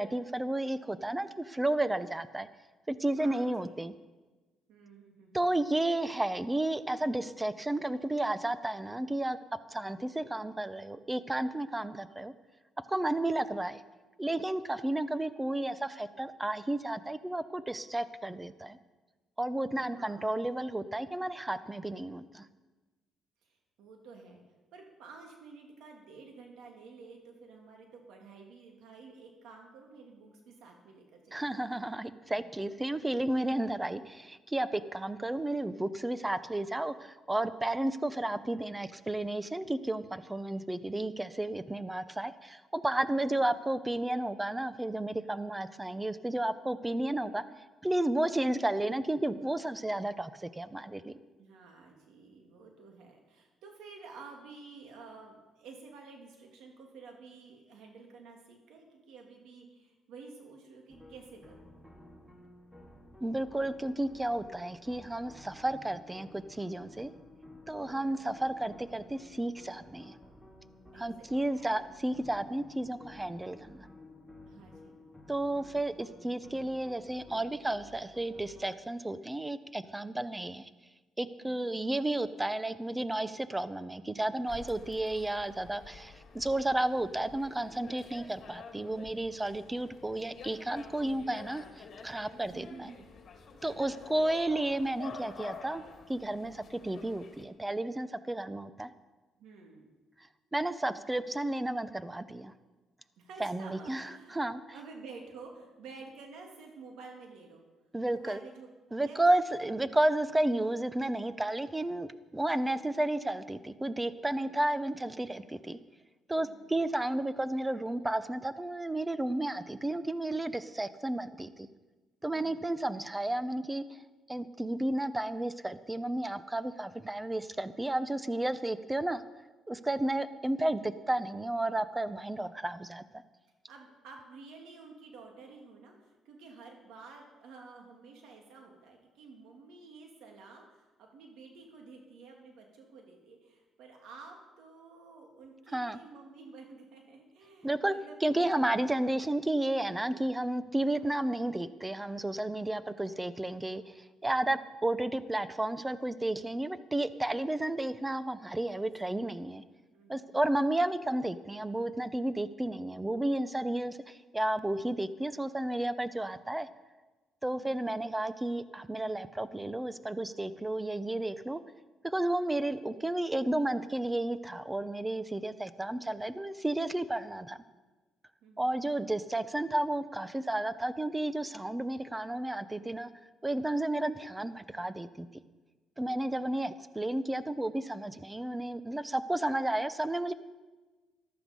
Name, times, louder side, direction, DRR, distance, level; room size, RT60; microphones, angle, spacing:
voice 1, 0.0-2.5 2.9-3.9 5.3-9.4 9.7-12.3 12.9-13.8 14.2-18.8 19.4-22.5 31.3-47.4 47.8-51.1 63.2-67.1 67.7-70.2 70.9-73.9 75.3-80.7 81.2-92.9 93.6-95.8 96.1-98.9 100.5-102.5 103.4-104.6 107.9-108.4 108.9-115.8 116.3-121.7 122.2-123.8 124.3-129.2 129.7-133.0 145.7-146.0 147.6-147.9 148.2-159.6 160.1-166.7 167.4-171.6 172.0-177.6 178.6-183.1 183.4-185.3 186.0-190.3, right 1 dB, 15° right, 14 dB, 0.8 m, -32 dB
voice 2, 3.2-3.8 4.7-5.6 19.8-20.3 23.4-24.4 24.7-31.7 32.4-32.5 32.8-32.9 43.1-43.5 46.9-47.3 48.2-48.5 51.4-61.7 67.8-68.2 70.9-71.7 74.5-75.0 81.4-81.7 92.5-93.1 93.7-94.0 99.4-99.9 103.2-104.4 104.7-107.7 108.1-108.7 109.0-109.3 112.8-112.9 116.4-116.7 122.3-122.7 133.7-148.2 150.9-151.2 158.6-158.9 159.9-160.6 167.5-167.9 175.4-175.7 178.4-178.7 186.0-186.7, right 4 dB, 80° right, 2 dB, 2.9 m, -51 dB
sound 1, 60.9-78.7, left 1 dB, 5° left, 2.1 m, -54 dB
sound 2, 84.5-97.5, left 5 dB, 50° left, 2.5 m, -49 dB
14.5 x 12.0 x 5.4 m, 1.2 s
cardioid pair, 90°, 0 cm